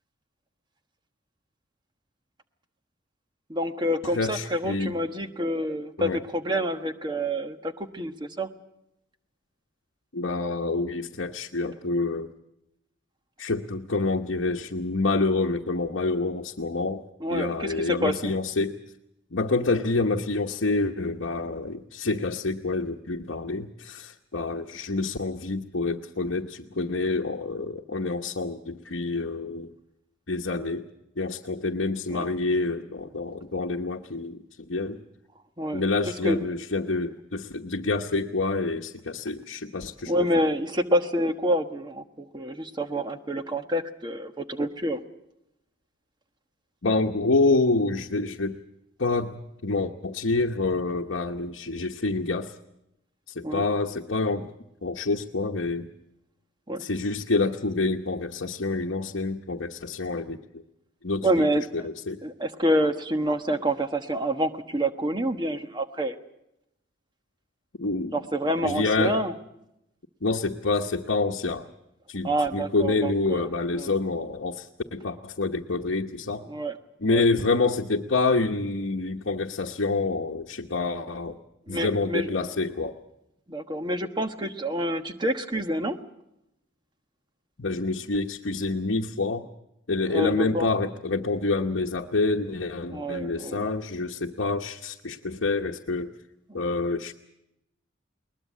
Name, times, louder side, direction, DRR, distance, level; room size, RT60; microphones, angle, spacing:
voice 1, 3.5-8.5 17.2-18.3 32.1-32.3 35.6-35.8 36.2-36.4 40.0-45.0 53.4-53.6 56.7-56.8 61.2-61.9 62.2-66.1 68.1-69.3 72.2-73.5 73.7-73.9 76.5-76.7 77.1-77.2 81.7-82.3 83.5-86.0 90.1-90.7 92.9-93.7 96.5-96.6, equal, 20° right, 7 dB, 1.2 m, -27 dB
voice 2, 4.0-5.0 6.0-6.2 10.1-12.3 13.4-17.0 17.3-18.8 19.3-29.7 30.3-30.9 31.2-35.0 35.7-40.4 46.8-48.6 49.0-52.6 53.3-54.5 54.8-55.9 56.8-60.6 61.0-61.5 61.7-62.2 67.8-68.2 68.6-69.2 70.2-71.7 72.1-76.4 77.0-81.4 81.7-83.0 87.6-89.5 89.9-96.1 96.5-97.1, left 3 dB, 65° left, 1 dB, 1.0 m, -27 dB
21.0 x 20.0 x 7.4 m, 0.85 s
head